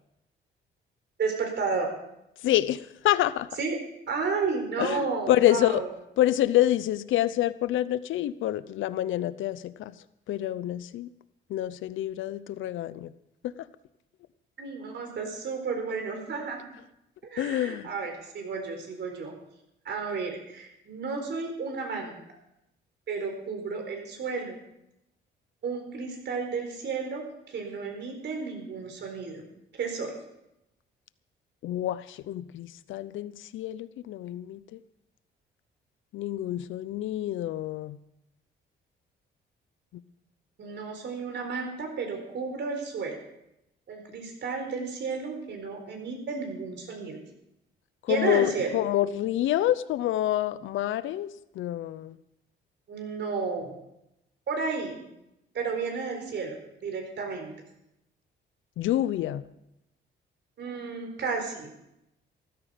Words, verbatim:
Despertador. Sí. ¿Sí? Ay, no. Por eso, Wow. por eso le dices qué hacer por la noche y por la mañana te hace caso. Pero aún así, no se libra de tu regaño. Ay, no, está súper bueno. A ver, sigo yo, sigo yo. A ver, no soy una manta, pero cubro el suelo. Un cristal del cielo que no emite ningún sonido. ¿Qué soy? Guay, un cristal del cielo que no emite ningún sonido. No soy una manta, pero cubro el suelo. Un cristal del cielo que no emite ningún sonido. Viene del Como, cielo. como ríos, como mares, no. No, por ahí, pero viene del cielo directamente. Lluvia. Mm, casi.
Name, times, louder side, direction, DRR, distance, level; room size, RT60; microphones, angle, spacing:
voice 1, 1.2-1.9 3.6-3.8 4.1-5.9 14.6-16.7 17.2-19.3 19.8-22.2 23.1-24.6 25.6-29.4 29.8-30.1 40.6-43.2 43.9-47.2 48.1-48.7 52.9-53.7 54.5-55.0 55.5-57.5 60.6-61.7, right 4 dB, 60° right, 3 dB, 4.4 m, -32 dB
voice 2, 2.4-3.5 4.8-5.8 6.2-9.9 10.3-11.1 11.5-13.1 13.4-13.7 17.4-17.9 31.6-34.8 36.1-38.0 48.1-51.3 51.6-52.2 58.8-59.4, left 13 dB, 80° left, 16 dB, 0.7 m, -27 dB
15.0 x 13.0 x 5.1 m, 0.85 s
cardioid pair, 90°, 20 cm